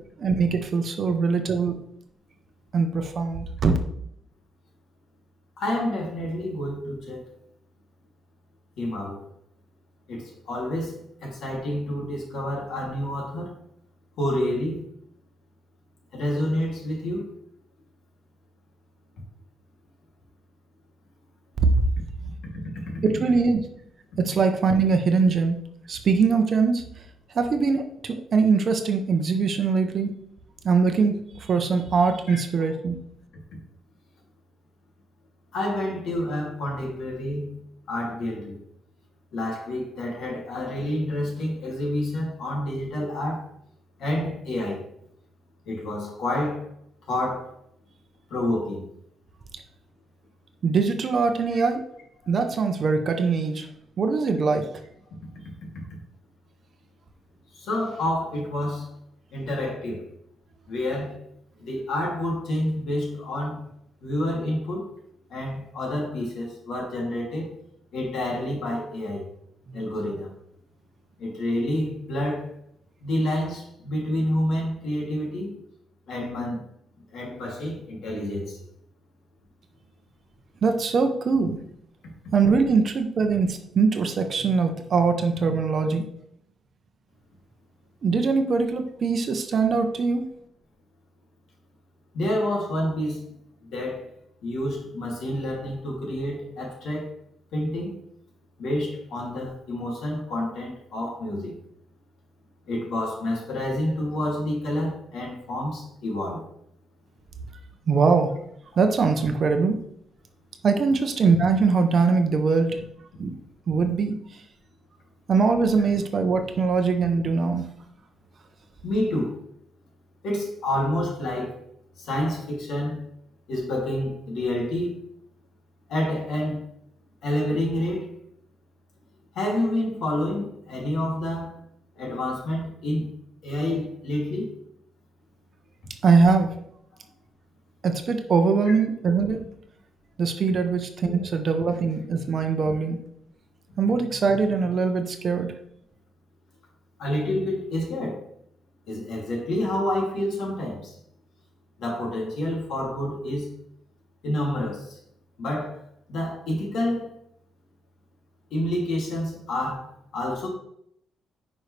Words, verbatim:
and make it feel so relatable and profound. I am definitely going to check him out. It's always exciting to discover a new author who really resonates with you. It really is. It's like finding a hidden gem. Speaking of gems, have you been to any interesting exhibition lately? I'm looking for some art inspiration. I went to a contemporary art gallery last week that had a really interesting exhibition on digital art and A I. It was quite thought provoking. Digital art and A I? That sounds very cutting edge. What was it like? Some of it was interactive, where the art would change based on viewer input, and other pieces were generated entirely by A I algorithm. It really blurred the lines between human creativity and, man- and machine intelligence. That's so cool. I'm really intrigued by the in- intersection of the art and terminology. Did any particular pieces stand out to you? There was one piece that used machine learning to create abstract painting based on the emotion content of music. It was mesmerizing to watch the color and forms evolve. Wow, that sounds incredible. I can just imagine how dynamic the world would be. I'm always amazed by what technology can do now. Me too. It's almost like science fiction is becoming reality at an alarming rate. Have you been following any of the advancement in A I lately? I have. It's a bit overwhelming, isn't it? The speed at which things are developing is mind boggling. I'm both excited and a little bit scared. A little bit scared is exactly how I feel sometimes. The potential for good is enormous, but the ethical implications are also.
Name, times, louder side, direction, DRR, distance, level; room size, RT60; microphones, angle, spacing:
voice 1, 0.2-1.8 2.7-3.8 21.6-21.8 23.2-23.6 24.2-25.6 25.9-26.8 27.3-30.1 30.6-33.0 50.6-51.8 52.3-53.7 54.0-54.7 80.6-81.6 82.3-86.1 88.0-90.2 107.9-108.3 108.8-109.7 110.6-112.8 113.2-113.3 113.7-114.2 115.3-117.7 136.0-136.5 137.8-139.4 140.2-143.0 143.8-145.5, right 4 dB, 40° right, 6 dB, 0.8 m, -22 dB
voice 2, 5.6-7.2 8.8-9.2 10.1-13.5 14.2-14.9 16.1-17.3 22.7-22.8 32.3-32.4 35.5-37.6 37.9-38.5 39.3-43.5 44.0-44.8 45.7-46.7 47.1-47.5 48.3-48.8 51.5-51.6 57.5-58.9 59.3-60.1 60.7-61.2 61.6-63.6 64.0-64.9 65.3-67.5 67.9-69.2 69.7-70.3 71.2-72.4 73.0-75.6 76.1-76.7 77.1-78.6 92.1-93.2 93.7-94.1 94.4-97.1 97.5-97.9 98.6-101.5 102.7-106.4 118.8-119.4 120.2-121.6 122.0-123.0 123.5-124.9 125.9-126.7 127.2-128.1 129.3-131.5 132.0-133.1 133.4-134.6 138.7-138.8 147.0-148.2 148.9-151.0 151.8-153.5 154.2-155.0 155.4-155.8 156.1-157.1 158.5-160.5, left 1 dB, 65° left, -1 dB, 2.7 m, -28 dB
9.4 x 5.4 x 3.3 m, 0.72 s
cardioid pair, 165°, 0 cm